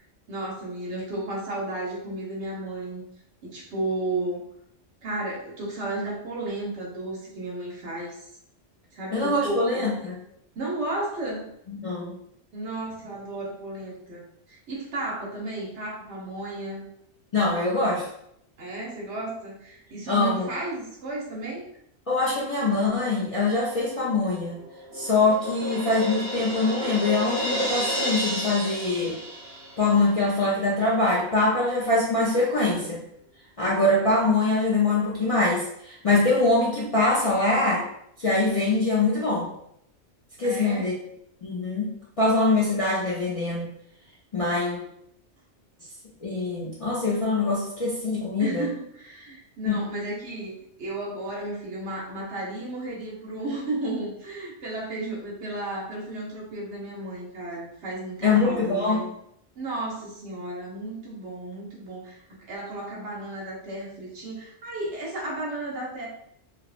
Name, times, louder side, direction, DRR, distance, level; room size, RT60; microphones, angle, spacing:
voice 1, 0.3-3.0 3.4-4.5 5.0-8.3 8.9-9.8 10.5-11.5 12.5-16.8 18.6-21.7 40.4-40.9 48.4-59.1 59.5-66.1, right 2 dB, 75° right, -3 dB, 1.1 m, -33 dB
voice 2, 9.1-10.2 11.7-12.1 17.3-18.1 20.1-20.5 22.1-24.6 24.9-29.2 29.8-33.0 33.6-37.9 38.2-39.5 40.4-40.9 41.4-43.7 44.3-44.8 46.2-48.7 49.7-49.8 58.2-59.0, left 2 dB, 50° left, -7 dB, 0.4 m, -23 dB
Crash cymbal, 24.4-30.1, equal, 40° right, 0.8 m, -31 dB
3.2 x 2.0 x 2.4 m, 0.73 s
omnidirectional pair, 1.2 m